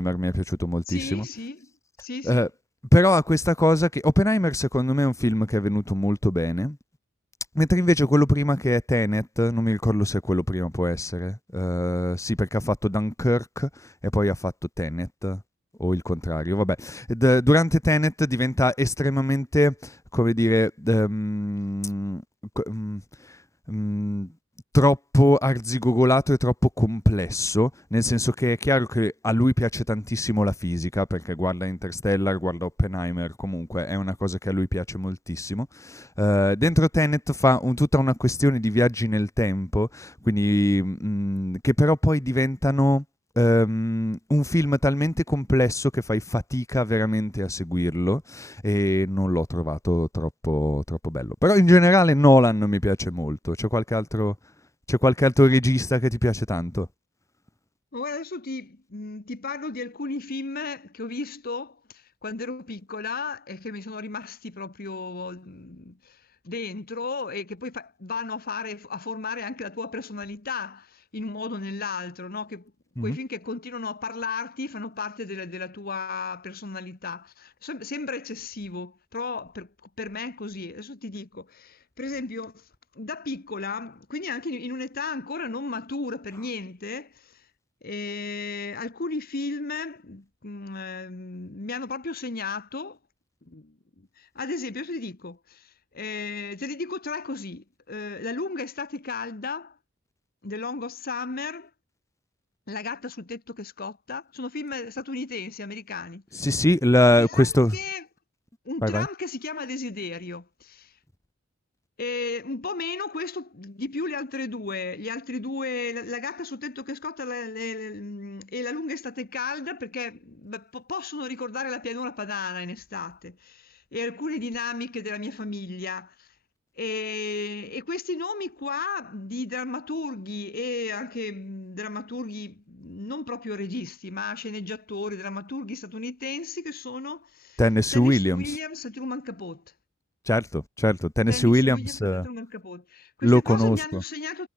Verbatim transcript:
mi è piaciuto moltissimo. Sì, sì, sì, sì. Eh, però ha questa cosa che... Oppenheimer secondo me è un film che è venuto molto bene, mentre invece quello prima, che è Tenet, non mi ricordo se quello prima può essere, uh, sì, perché ha fatto Dunkirk e poi ha fatto Tenet, o il contrario, vabbè. D- durante Tenet diventa estremamente, come dire, um, um, um, troppo arzigogolato e troppo complesso, nel senso che è chiaro che a lui piace tantissimo la fisica, perché guarda Interstellar, guarda Oppenheimer, comunque è una cosa che a lui piace moltissimo. Uh, dentro Tenet fa un, tutta una questione di viaggi nel tempo, quindi mh, che però poi diventano um, un film talmente complesso che fai fatica veramente a seguirlo, e non l'ho trovato troppo, troppo bello. Però in generale Nolan mi piace molto. C'è qualche altro... C'è qualche altro regista che ti piace tanto? Guarda, adesso ti, ti parlo di alcuni film che ho visto quando ero piccola e che mi sono rimasti proprio dentro, e che poi fa- vanno a, fare, a formare anche la tua personalità in un modo o nell'altro, no? Che quei mm-hmm. film che continuano a parlarti fanno parte della, della tua personalità. Sem- sembra eccessivo, però per, per me è così. Adesso ti dico, per esempio... Da piccola, quindi anche in un'età ancora non matura per niente, eh, alcuni film mh, eh, mi hanno proprio segnato. Ad esempio, te li dico, eh, te li dico tre così: eh, La lunga estate calda, The Longest Summer, La gatta sul tetto che scotta. Sono film statunitensi, americani. Sì, sì, la, questo... un vai, tram vai. Che si chiama Desiderio. Eh, un po' meno questo, di più le altre due, gli altri due, la, la gatta sul tetto che scotta le, le, le, e La lunga estate calda, perché beh, po- possono ricordare la pianura padana in estate e alcune dinamiche della mia famiglia, e, e questi nomi qua di drammaturghi e anche drammaturghi non proprio registi ma sceneggiatori, drammaturghi statunitensi, che sono Tennessee, Tennessee Williams. Williams e Truman Capote. Certo, certo, Tennessee Williams, Williams uh, lo conosco. Mi hanno segnato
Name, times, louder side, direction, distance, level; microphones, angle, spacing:
voice 1, 0.0-1.3 2.2-2.5 2.9-6.8 7.6-13.7 14.0-14.5 14.8-15.4 15.8-22.2 22.6-23.0 23.7-24.3 24.7-43.0 43.4-54.3 54.9-56.9 73.0-73.2 106.3-107.8 108.8-109.1 137.6-138.6 140.3-142.3 143.2-144.0, left 1 dB, 15° left, 1.7 m, -22 dB
voice 2, 0.9-1.7 2.0-2.5 57.9-72.7 73.0-82.7 83.0-87.5 87.8-93.0 93.5-93.7 94.2-99.8 100.4-101.7 102.7-106.5 107.1-108.0 108.6-110.9 112.0-126.3 126.8-137.6 137.9-139.6 141.3-144.5, left 4 dB, 45° left, 1.3 m, -34 dB
head